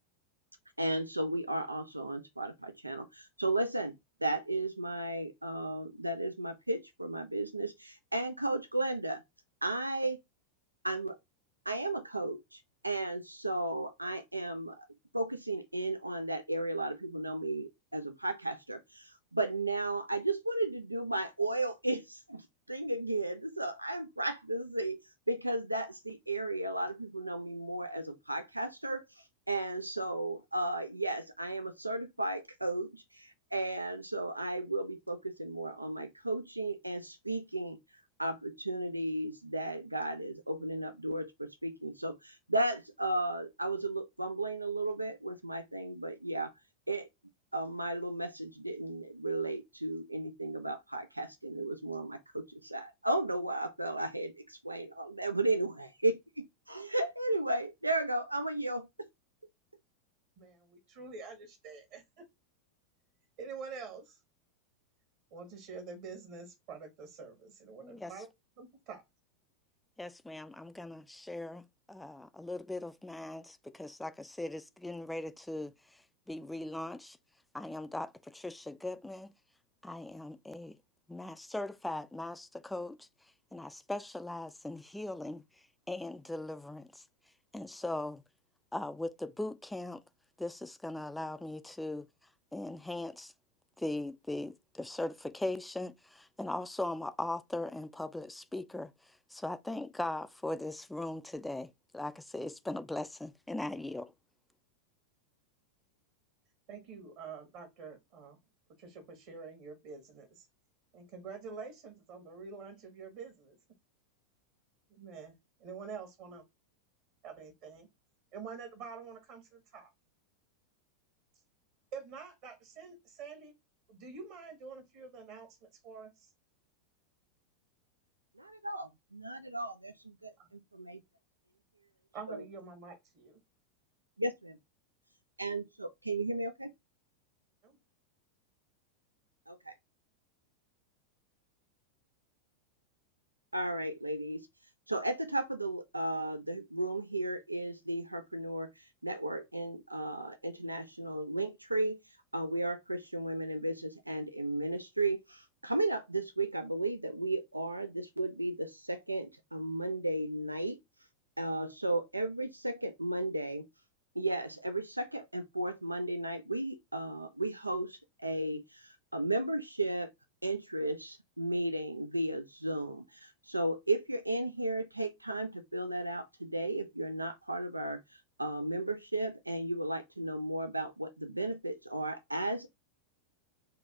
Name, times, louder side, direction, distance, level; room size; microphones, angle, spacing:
voice 1, 0.8-4.0 4.2-9.2 9.6-10.2 10.8-11.2 11.7-14.9 15.1-25.0 25.3-37.8 38.2-46.5 46.9-47.1 47.5-59.1 128.4-131.0 132.3-132.4 134.2-134.6 135.4-136.7 139.5-139.7 143.5-144.5 144.9-152.0 152.3-160.8 161.4-163.7 164.2-170.1 170.4-182.7, right 2 dB, 85° right, 0.3 m, -34 dB
voice 2, 60.4-62.2 63.4-64.1 65.3-68.3 68.6-69.0 106.7-108.4 108.8-110.4 110.9-113.6 115.0-115.3 115.6-116.4 117.2-117.9 118.3-119.9 121.9-123.5 123.9-126.1 132.1-133.4 137.6-137.8, right 5 dB, 50° right, 1.3 m, -47 dB
voice 3, 70.0-76.0 76.3-77.2 77.5-79.3 79.8-80.8 81.1-83.1 83.5-85.4 85.9-87.0 87.5-88.2 88.7-90.0 90.4-92.1 92.5-93.3 93.8-104.1, left 2 dB, 5° left, 0.4 m, -39 dB
3.9 x 2.6 x 3.6 m
figure-of-eight pair, 90°, 0 cm